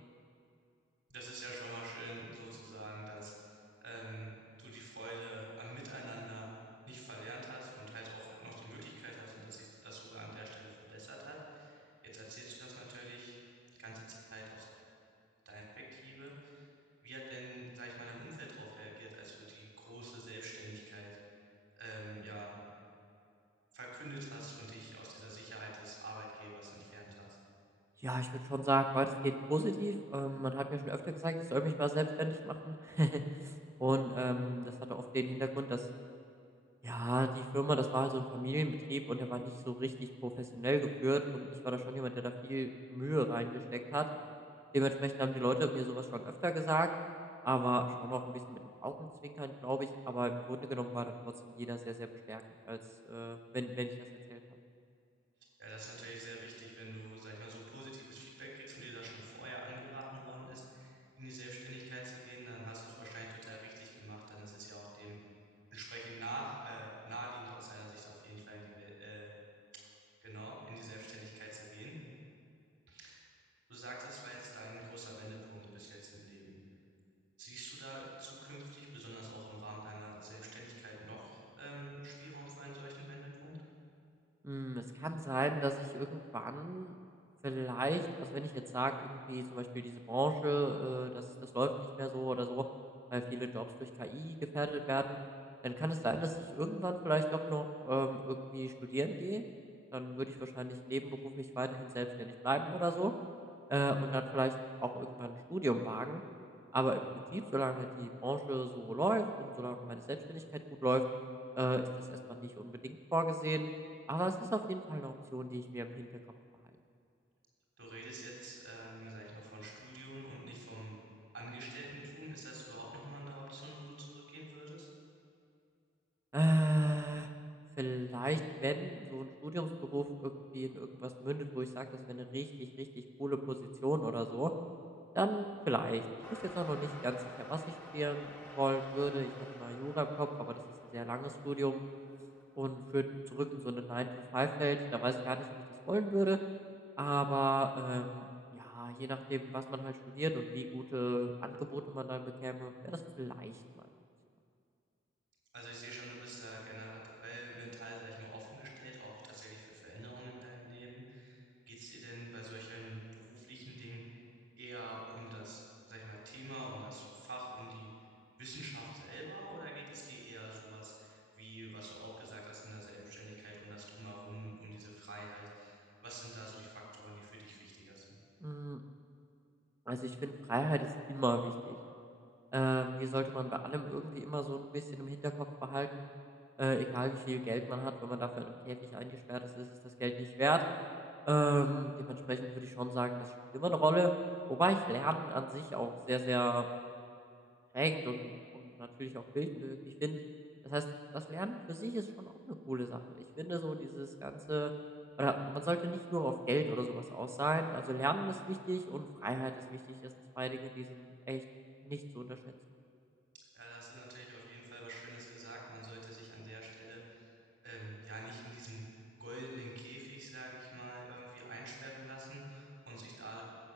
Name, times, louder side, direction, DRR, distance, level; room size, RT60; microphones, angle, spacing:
voice 1, 1.1-6.5 6.9-13.4 13.8-14.7 15.5-16.7 17.0-21.2 21.8-22.6 23.7-27.4 55.6-65.2 65.7-69.3 69.7-69.9 70.2-72.0 72.9-73.3 73.7-76.6 77.4-83.6 117.8-121.0 121.3-124.9 155.5-164.2 164.6-165.6 165.9-167.9 168.4-178.0 213.5-217.3 217.6-218.8 219.2-223.4, right 1 dB, 85° right, -2 dB, 3.4 m, -48 dB
voice 2, 28.0-35.9 36.8-44.1 44.7-46.9 47.4-51.1 51.5-52.8 53.1-53.9 54.3-54.4 84.4-86.9 87.4-92.6 93.1-95.2 95.6-99.4 99.9-103.1 103.7-104.5 104.8-106.2 106.7-107.0 107.3-110.4 110.8-111.0 111.6-113.7 114.1-116.1 126.3-127.3 127.8-132.9 133.2-134.5 135.1-136.0 136.4-138.3 138.6-140.6 140.9-141.8 142.6-143.0 143.3-145.5 145.8-146.4 147.0-148.2 148.5-153.6 178.4-178.8 179.9-181.8 182.5-186.1 186.6-190.6 191.3-194.1 194.5-196.7 197.7-200.2 200.6-200.9 201.1-204.7 205.2-210.1 210.4-211.4 211.8-212.4, right 1 dB, 15° right, 6 dB, 0.8 m, -35 dB
sound 1, 136.2-142.6 143.3-143.4, left 1 dB, 10° left, 1.3 m, -52 dB
19.5 x 8.7 x 6.7 m, 2.4 s
head